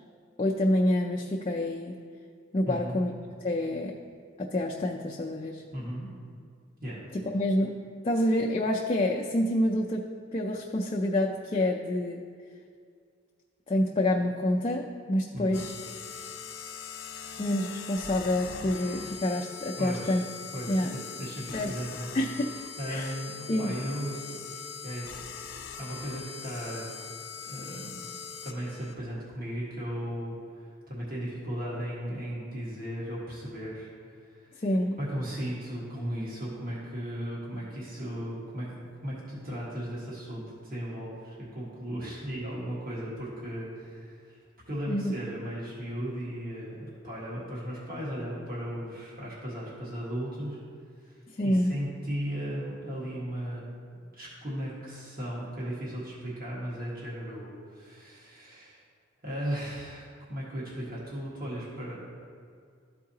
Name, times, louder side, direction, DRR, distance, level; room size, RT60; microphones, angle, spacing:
voice 1, 0.4-1.9 2.5-3.1 3.4-3.9 4.4-5.6 7.1-7.7 8.0-10.1 10.3-12.2 13.7-15.7 17.4-20.2 20.7-21.0 21.5-21.7 22.1-22.5 22.9-23.1 23.5-23.7 34.6-35.0 44.9-45.1 51.4-51.7, left 1 dB, 30° left, -1 dB, 0.4 m, -27 dB
voice 2, 2.6-3.0 5.7-6.1 6.8-7.0 15.3-15.6 19.8-20.2 20.5-22.1 22.8-25.1 25.3-26.8 27.4-28.1 28.4-33.9 34.4-34.6 35.0-44.4 44.7-50.6 51.0-51.1 51.4-53.6 54.2-58.8 59.2-60.0 60.3-62.0, equal, 50° right, -7 dB, 1.6 m, -36 dB
sound 1, 15.5-28.9, left 6 dB, 90° left, 0.6 m, -41 dB
12.5 x 4.7 x 2.8 m, 2.2 s
head